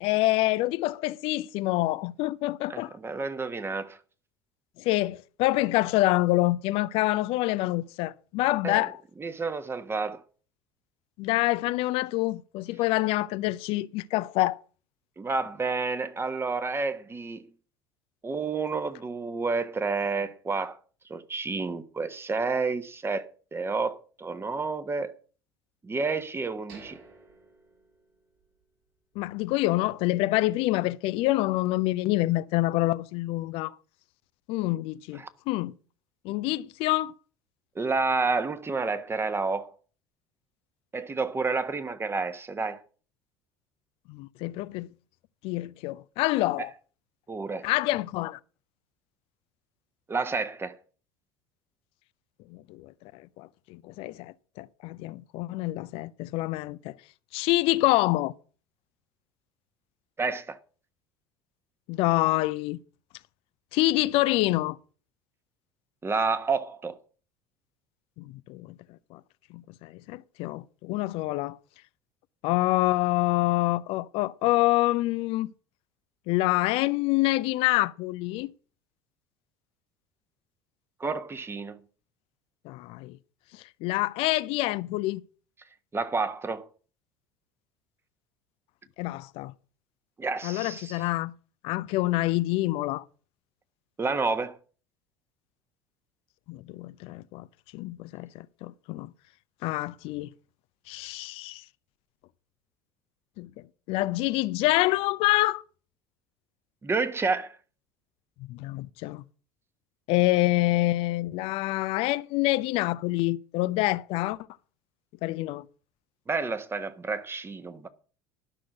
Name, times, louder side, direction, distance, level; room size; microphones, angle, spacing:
voice 1, 0.0-2.9 4.8-9.0 11.2-14.6 29.2-33.7 34.5-35.7 36.2-37.1 44.1-44.9 45.4-46.7 47.6-48.4 52.5-52.9 53.4-56.9 57.3-58.3 61.9-62.8 63.7-64.8 68.2-68.7 69.1-69.2 69.5-71.6 72.4-75.5 76.3-78.5 82.7-83.2 83.8-85.2 89.0-89.5 90.4-91.3 91.6-93.0 96.5-97.5 97.7-99.1 99.6-100.3 100.9-101.6 103.4-103.5 103.9-105.6 108.5-109.2 110.1-114.4 115.2-115.6, left 18 dB, 55° left, 0.5 m, -26 dB
voice 2, 2.7-4.0 8.6-8.9 9.2-10.2 15.2-17.5 18.2-20.8 21.1-25.1 25.8-27.0 35.1-35.3 37.7-39.7 40.9-42.8 47.3-47.7 50.1-50.7 60.2-60.6 66.0-67.0 81.0-81.8 85.9-86.6 90.2-91.0 94.0-94.6 106.8-107.5 116.3-117.9, right 4 dB, 20° right, 1.3 m, -30 dB
sound 1, 26.7-28.6 28.9-29.0 29.6-29.7, right 3 dB, 65° right, 6.6 m, -53 dB
12.0 x 6.1 x 7.8 m
hypercardioid pair, 70°, 11 cm